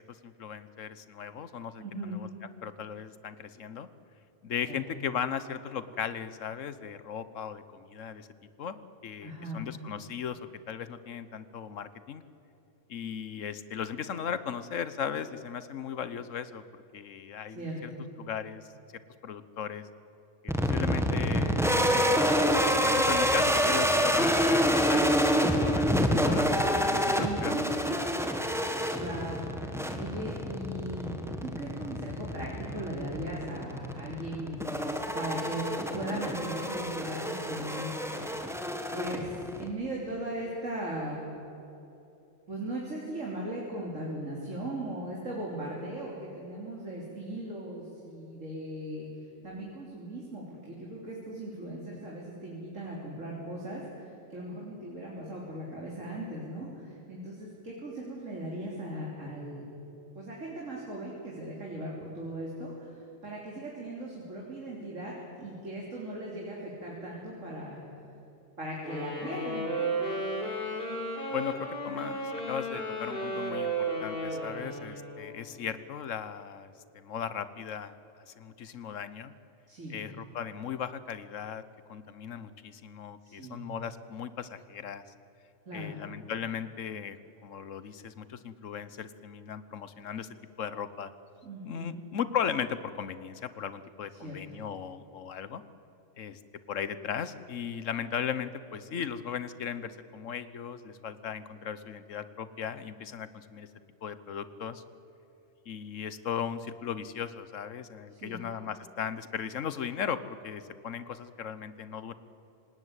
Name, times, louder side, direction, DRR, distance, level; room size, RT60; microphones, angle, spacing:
voice 1, 0.0-2.3 2.6-3.9 4.4-8.3 8.6-10.4 10.7-12.2 12.9-17.9 18.2-18.6 19.2-19.9 20.4-22.2 22.8-25.9 26.2-27.5 27.9-28.0 71.3-79.3 79.9-81.6 81.9-85.0 85.7-87.2 87.4-90.3 90.6-91.1 91.6-95.6 96.2-96.4 96.7-103.7 104.0-104.8 105.7-112.1, left 8 dB, 80° left, 14 dB, 1.4 m, -37 dB
voice 2, 1.8-2.3 4.7-4.8 9.2-9.6 17.5-18.1 27.1-27.6 28.9-31.2 31.4-34.9 35.1-37.9 38.9-41.2 42.5-49.1 49.4-59.7 60.2-67.8 68.6-69.7 79.7-80.0 83.2-83.6 85.7-86.0 91.4-92.0 94.1-94.4 108.1-108.5, right 1 dB, 85° right, -4 dB, 4.0 m, -38 dB
sound 1, 20.5-39.7, equal, ahead, 1.7 m, -28 dB
Wind instrument woodwind instrument, 68.8-75.3, right 1 dB, 45° left, 4.1 m, -34 dB
26.5 x 18.5 x 8.3 m, 2.9 s
omnidirectional pair, 1.3 m